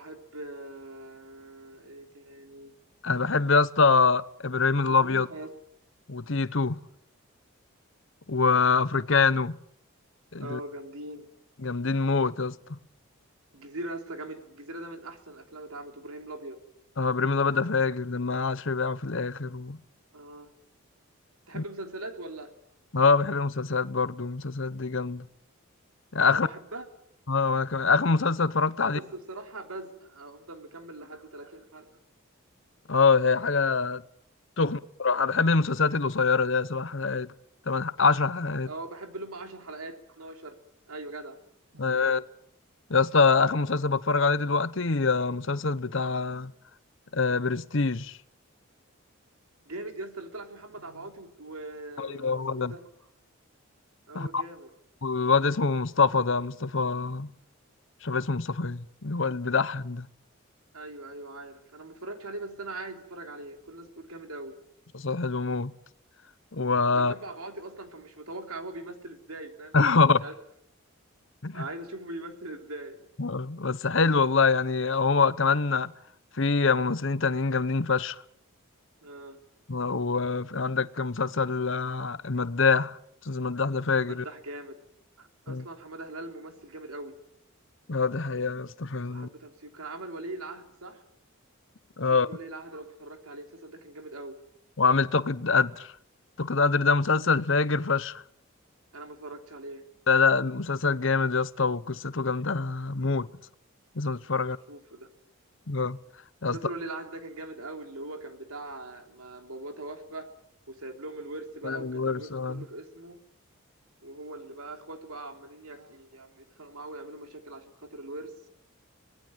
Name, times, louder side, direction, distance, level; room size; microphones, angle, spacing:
voice 1, 0.0-2.7 4.9-5.5 10.4-11.3 13.5-16.6 20.1-20.5 21.5-22.5 26.2-26.9 28.8-31.9 34.6-34.9 38.7-40.6 40.9-41.4 41.7-42.2 49.7-52.8 54.1-54.7 60.7-64.6 66.9-70.3 71.5-73.1 79.0-79.4 84.1-84.8 85.2-87.2 89.1-91.0 92.0-94.4 98.9-99.9 104.3-105.1 106.5-110.3 110.7-113.2 114.0-118.3, right 2 dB, 85° right, 3.5 m, -41 dB
voice 2, 3.0-5.3 6.1-6.8 8.3-9.6 10.3-10.6 11.6-12.8 17.0-19.8 21.5-21.6 22.9-25.3 26.1-26.5 27.3-29.0 32.9-34.0 34.6-37.3 37.7-38.7 41.8-42.2 42.9-46.5 47.1-48.2 52.0-52.7 54.1-54.4 55.0-57.3 58.0-60.1 64.9-65.7 66.5-67.1 69.7-70.2 71.4-71.6 73.2-75.9 76.4-78.2 79.7-83.0 83.2-84.2 85.5-85.6 87.9-89.3 92.0-92.3 94.8-95.9 96.4-98.2 100.1-103.3 104.0-104.6 105.7-106.0 106.4-106.6 111.6-112.6, left 4 dB, 60° left, 0.9 m, -25 dB
25.5 x 19.5 x 9.0 m
head